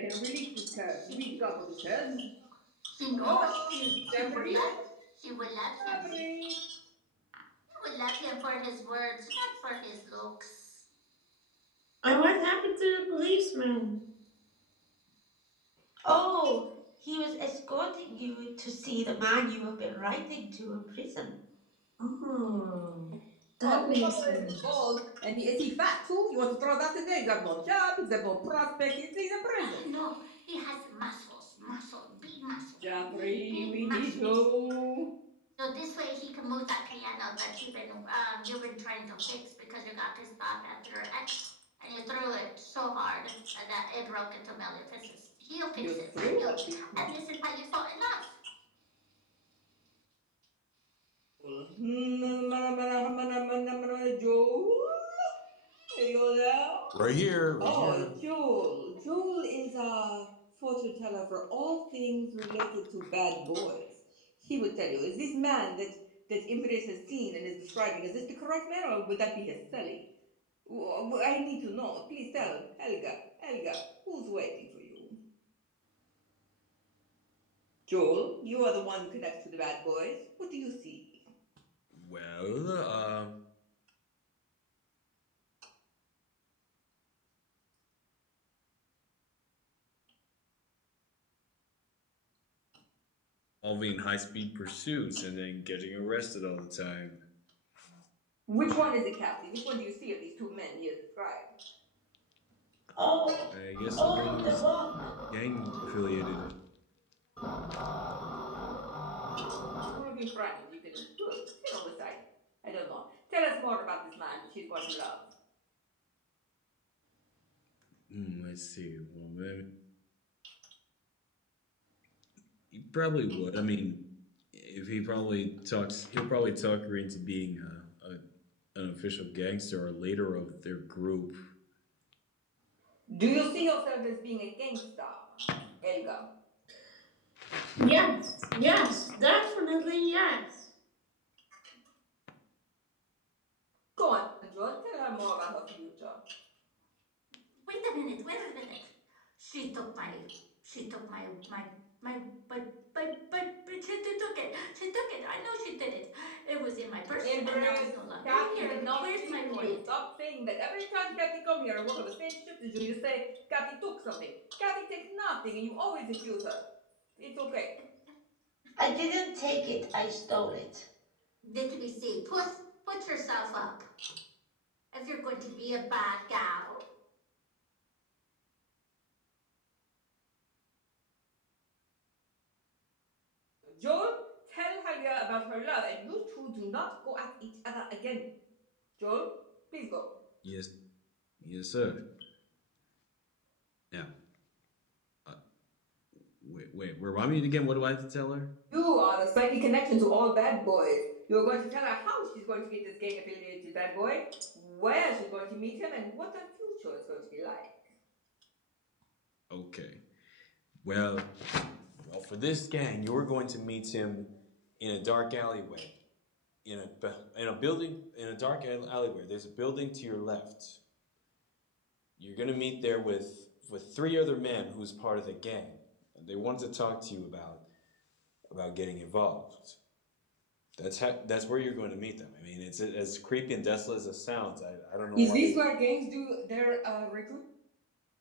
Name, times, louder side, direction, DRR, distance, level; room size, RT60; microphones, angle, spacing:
voice 1, 0.0-2.1 3.3-3.7 4.1-4.7 5.8-6.5 23.1-23.2 23.6-29.8 32.8-35.1 45.8-47.1 51.4-55.3 55.9-57.0 57.6-60.3 60.6-63.8 64.4-65.9 66.3-70.0 70.7-73.8 74.1-75.1 77.9-81.0 98.5-101.4 109.9-112.2 112.6-113.0 113.3-115.2 133.1-135.2 135.8-136.3 144.0-146.2 157.2-157.9 158.2-164.3 164.6-166.6 167.2-167.7 183.8-184.2 184.5-188.3 189.0-189.3 189.7-190.1 198.7-204.2 204.6-207.7 235.1-237.4, right 3 dB, 45° right, 1 dB, 0.4 m, -32 dB
voice 2, 0.9-1.5 1.8-2.2 2.9-4.7 5.2-6.2 7.7-10.8 29.6-34.2 35.6-39.4 39.7-41.5 41.8-48.4 55.8-55.9 97.9-98.0 147.7-148.8 149.4-150.3 150.6-151.6 152.0-152.6 152.9-159.8 171.4-172.5 172.9-173.9 174.9-176.8, right 1 dB, 85° right, 0 dB, 1.3 m, -38 dB
voice 3, 3.8-4.1 6.5-6.8 9.3-9.4 12.0-13.9 22.0-23.1 23.6-24.5 37.4-37.5 39.2-39.3 41.3-41.4 55.9-56.0 67.7-67.8 73.7-73.8 103.3-103.4 109.5-109.6 110.9-111.0 111.3-111.4 111.7-111.8 114.8-115.0 120.4-120.5 135.4-135.5 136.7-137.0 137.8-138.1 138.5-140.7 141.6-141.7 145.2-145.3 146.3-146.4, right 1 dB, 70° right, 2 dB, 1.0 m, -30 dB
voice 4, 16.0-16.6 17.0-21.3 103.0-103.5 104.0-105.1 168.8-170.8, right 1 dB, 15° right, -1 dB, 0.9 m, -31 dB
voice 5, 56.9-58.1 62.4-62.5 63.0-63.1 81.9-83.3 93.6-97.2 97.8-97.9 98.7-98.8 103.5-104.6 105.3-106.5 107.7-107.8 118.1-119.6 122.7-124.0 124.5-128.2 128.8-131.5 137.4-137.9 138.5-138.6 190.4-190.7 191.4-192.3 193.9-194.1 195.3-195.4 196.4-198.5 209.5-209.9 210.3-210.4 210.8-211.6 212.0-214.2 214.8-215.9 216.7-220.8 222.2-223.4 223.7-225.7 226.2-227.6 228.5-229.4 229.7-229.8 230.8-235.6, left 4 dB, 50° left, 10 dB, 0.4 m, -34 dB
sound 1, 103.7-106.5 107.4-110.0, equal, 5° left, 0.6 m, -40 dB
3.5 x 2.9 x 3.8 m, 0.71 s
head